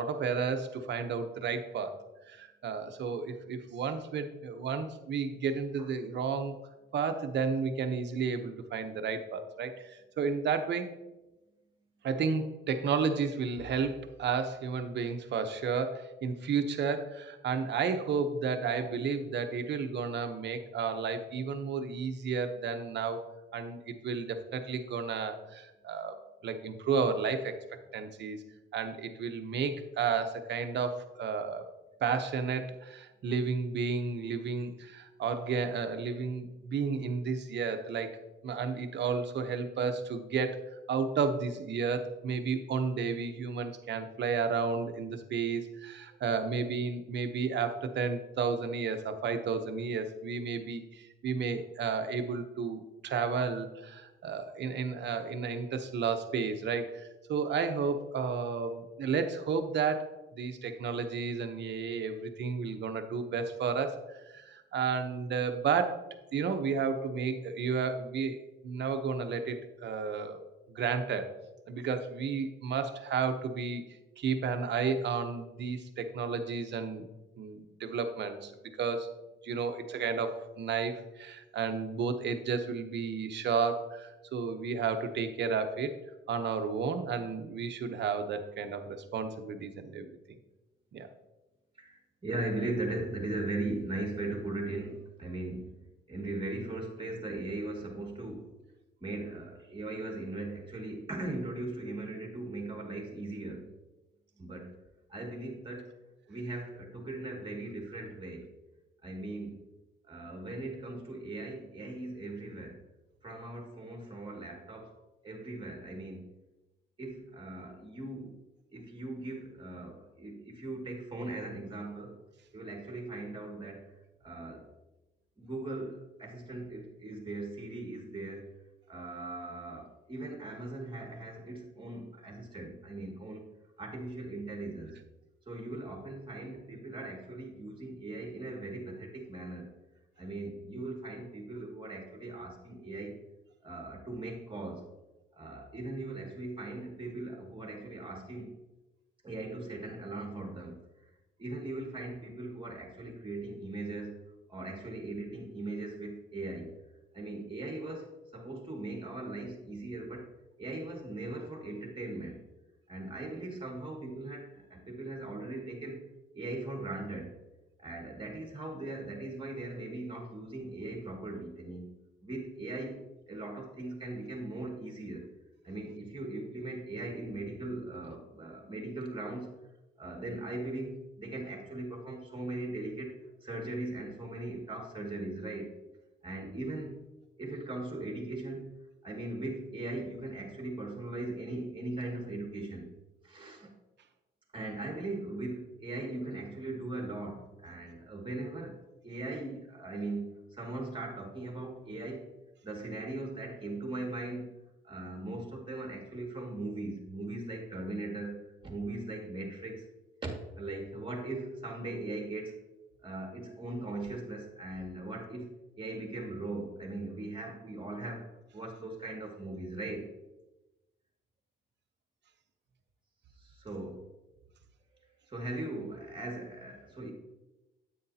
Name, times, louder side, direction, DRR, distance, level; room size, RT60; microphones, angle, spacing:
voice 1, 0.0-2.0 2.3-6.5 6.9-10.9 12.0-23.2 23.5-26.2 26.4-27.6 27.9-28.4 28.7-31.7 32.0-38.2 38.4-66.0 66.3-68.4 68.6-70.4 70.7-71.3 71.7-73.8 74.2-77.1 77.4-78.5 78.8-79.1 79.4-86.0 86.3-90.1 90.9-91.1, right 5 dB, 60° right, 8 dB, 0.9 m, -32 dB
voice 2, 91.8-95.7 96.1-98.5 99.0-103.7 104.4-104.7 105.1-105.9 106.3-108.5 109.0-109.6 110.0-112.8 113.2-114.9 115.2-116.3 117.0-118.4 118.7-122.1 122.5-123.9 124.2-124.7 125.4-128.6 128.9-133.5 133.8-135.0 135.5-139.7 140.2-143.2 143.6-144.9 145.3-148.5 149.2-150.8 151.4-154.2 154.5-156.7 157.1-160.3 160.6-162.4 162.9-166.1 166.3-167.4 167.8-171.9 172.2-175.3 175.6-179.5 180.0-185.7 186.2-187.0 187.4-188.7 189.0-192.9 193.2-193.7 194.5-198.8 199.0-202.3 202.6-204.5 204.8-209.9 210.2-212.6 213.0-220.1 223.4-223.9 225.3-227.1, right 2 dB, 25° right, 2 dB, 2.1 m, -39 dB
9.5 x 8.5 x 2.8 m, 1.0 s
cardioid pair, 90°, 20 cm